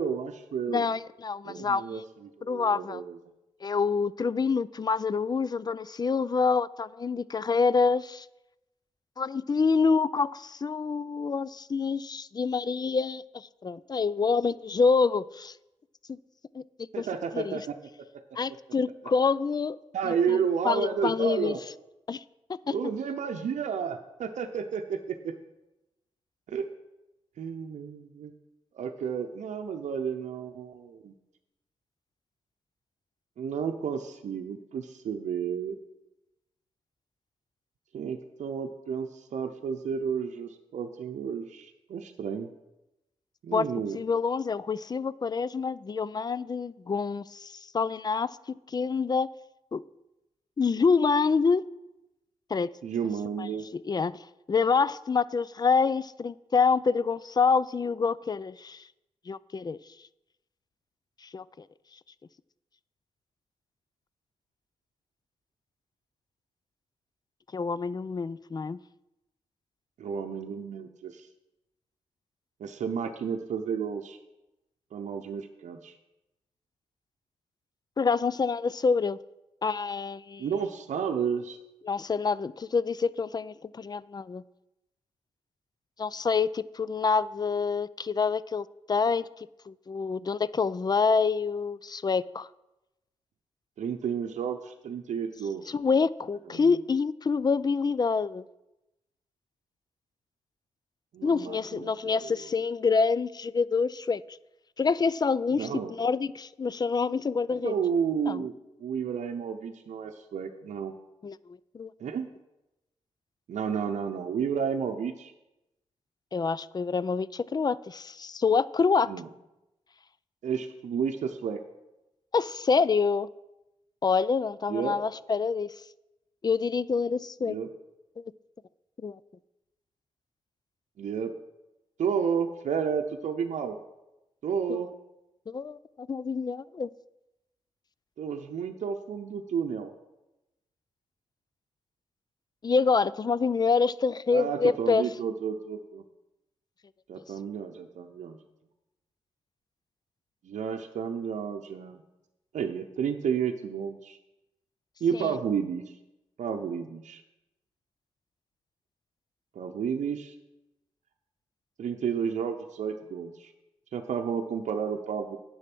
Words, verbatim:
Eu acho eu. Não, não, mas há um provável. É o Trubino, Tomás Araújo, António Silva, Otamendi, Carreras, Florentino, Coxu, Osnes, Di Maria. Ah, pronto, é o homem do jogo. Tem que dizer isto. Hector Coglu e Palides. Usei magia! Ok. Não, mas olha, não. Não consigo perceber quem é que estão a pensar fazer hoje o Sporting hoje. É estranho. Sporting Hum. possível onze é o Rui Silva, Quaresma, Diomande, Gonçalo Inácio, Kenda, Jumande, credo, Jumande. Yeah. Debaste, Mateus Reis, Trincão, Pedro Gonçalves e Hugo Queres. Joqueres. Joqueres, acho que é assim. Que é o homem do momento, não é? É o homem do momento. Esse, essa máquina de fazer golos para mal dos meus pecados. Por acaso não sei nada sobre ele. Ah, Não sabes? não sei nada. Tu estás a dizer que não tenho acompanhado nada. Não sei, tipo, nada, que idade é que ele tem, tipo, de onde é que ele veio. Sueco. trinta e um jogos, trinta e oito golos. Sueco, que improbabilidade. Não Não há conheço, não conheço assim grandes jogadores suecos. Por acaso conheço alguns, tipo Não. nórdicos, mas são normalmente um guarda-redes. Não, O, o Ibrahimovic não é sueco, não. não, é croata. É? Não, não, não, não. O Ibrahimovic, Eu acho que o Ibrahimovic é croata. Isso soa croata. não. Ex-futebolista sueco. A sério? Olha, não estava Yeah. nada à espera disso. Eu diria que ele era sueco. Yeah. Croata. Yeah. Tô, fera, tu te ouvi mal. Tô, Tô, estás a ouvir melhor? estamos muito ao fundo do túnel. E agora? Estás-me a ouvir melhor? Esta rede Ah, é estou a ouvir, péssima. estou, estou, estou, estou. A rede é Já está péssima. melhor, já está melhor. Já está melhor, já. Aí, é trinta e oito golos. E o Sim. Pavlidis? Pavlidis. Pavlidis, trinta e dois jogos, dezoito golos. Já estavam a comparar o Pablo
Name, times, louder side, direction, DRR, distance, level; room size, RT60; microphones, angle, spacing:
voice 1, 0.0-0.9 1.4-3.2 16.9-17.6 19.9-21.6 22.7-25.3 26.5-26.6 27.4-28.3 28.7-31.1 33.4-35.8 37.9-42.5 43.4-44.0 52.8-53.7 70.0-71.3 72.6-74.2 74.9-75.9 80.4-81.6 93.8-95.7 96.5-96.7 101.1-101.9 102.2-102.5 105.5-105.9 107.6-108.5 108.8-110.9 112.0-112.3 113.5-115.3 119.1-119.3 120.4-121.6 124.7-125.0 127.4-127.7 131.0-131.3 132.0-133.8 134.4-134.9 138.2-139.9 144.3-146.0 147.1-148.4 150.4-152.0 152.5-154.2 155.0-155.8 156.4-157.2 159.5-160.3 161.8-163.5 163.9-165.4, right 7 dB, 75° right, 3 dB, 0.7 m, -31 dB
voice 2, 0.7-2.0 2.4-3.0 3.6-8.3 9.2-15.5 16.5-16.6 17.0-17.1 17.3-17.6 18.4-19.8 20.0-20.4 20.6-21.6 22.1-22.2 22.7-22.8 43.5-43.7 43.9-48.3 48.7-49.3 49.7-49.8 50.6-51.6 52.5-52.7 53.4-53.5 53.9-54.2 54.5-58.8 59.3-59.8 61.2-61.4 67.5-68.8 78.0-79.2 79.6-80.4 81.8-84.4 86.0-89.3 89.7-92.5 95.7-98.4 101.2-104.2 104.8-107.7 108.3-108.4 111.2-111.4 111.7-111.9 116.3-119.1 122.3-123.3 124.0-125.7 126.4-127.6 129.0-129.2 134.7-134.8 135.5-135.8 136.1-136.9 142.6-145.0 155.1-155.4, left 5 dB, 35° left, 19 dB, 0.4 m, -27 dB
9.7 x 6.4 x 6.0 m, 0.95 s
supercardioid pair, 50°, 12 cm